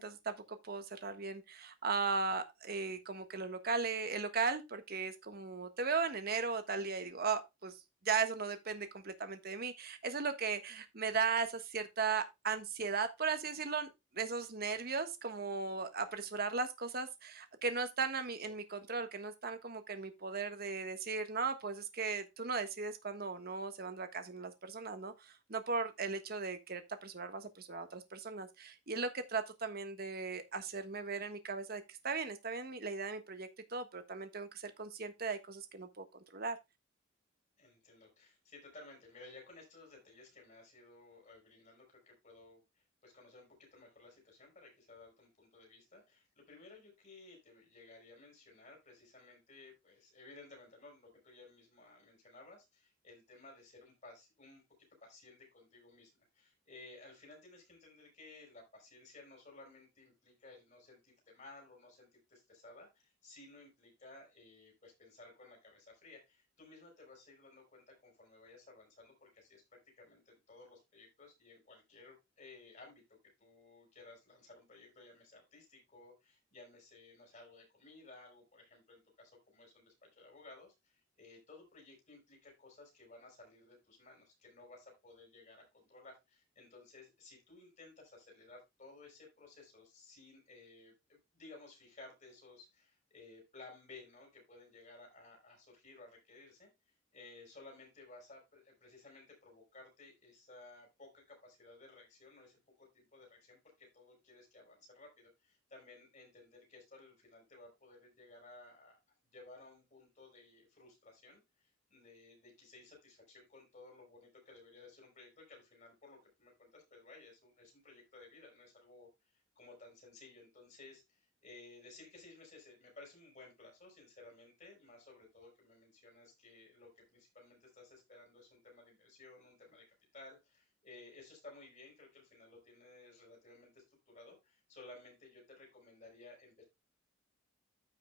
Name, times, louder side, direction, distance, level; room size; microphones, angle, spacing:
voice 1, 0.0-7.8 8.0-36.0 36.3-36.6, right 4 dB, 50° right, 1.4 m, -37 dB
voice 2, 37.6-42.6 43.0-54.6 55.0-96.7 97.1-109.0 109.3-129.8 130.1-136.6, left 3 dB, 40° left, 5.2 m, -57 dB
14.0 x 5.7 x 2.2 m
head